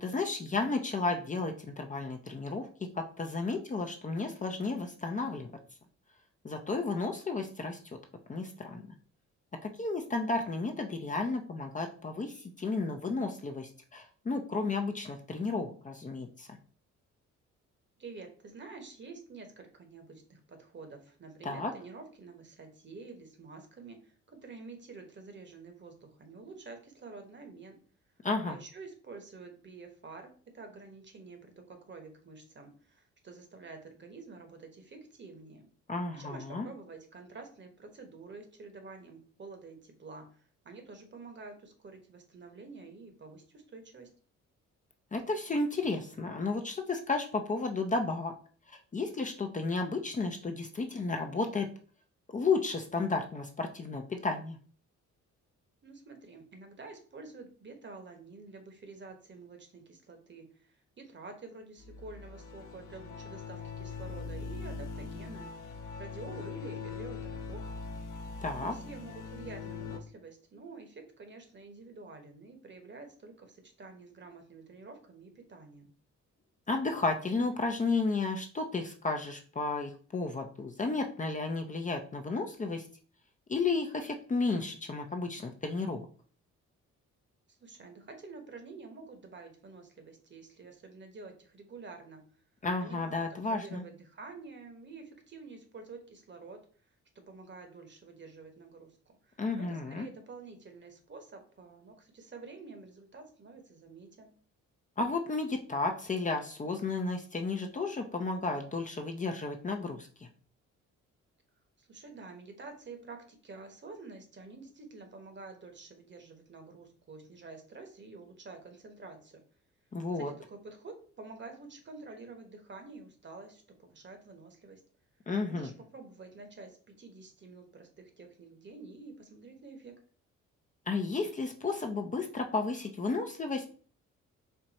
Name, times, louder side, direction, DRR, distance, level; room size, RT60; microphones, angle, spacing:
voice 1, 0.0-2.6 2.9-5.5 6.4-7.8 8.3-8.8 9.6-16.6 21.4-21.7 28.2-28.6 35.9-36.7 45.1-48.3 48.7-51.7 52.3-54.6 68.4-68.7 76.7-82.8 83.5-86.0 92.6-93.8 99.4-100.1 105.0-110.3 119.9-120.3 125.3-125.7 130.9-133.7, left 3 dB, 25° left, 4 dB, 0.6 m, -33 dB
voice 2, 18.0-27.8 28.4-35.6 36.1-44.1 55.8-67.6 68.1-75.9 87.5-92.2 92.8-96.6 97.1-98.9 99.2-104.3 111.8-119.4 120.1-124.8 125.4-129.9, right 3 dB, 40° right, 6 dB, 1.2 m, -49 dB
sound 1, 61.8-70.0, left 5 dB, 80° left, 0.9 m, -41 dB
4.5 x 2.5 x 4.1 m, 0.42 s
cardioid pair, 90°, 30 cm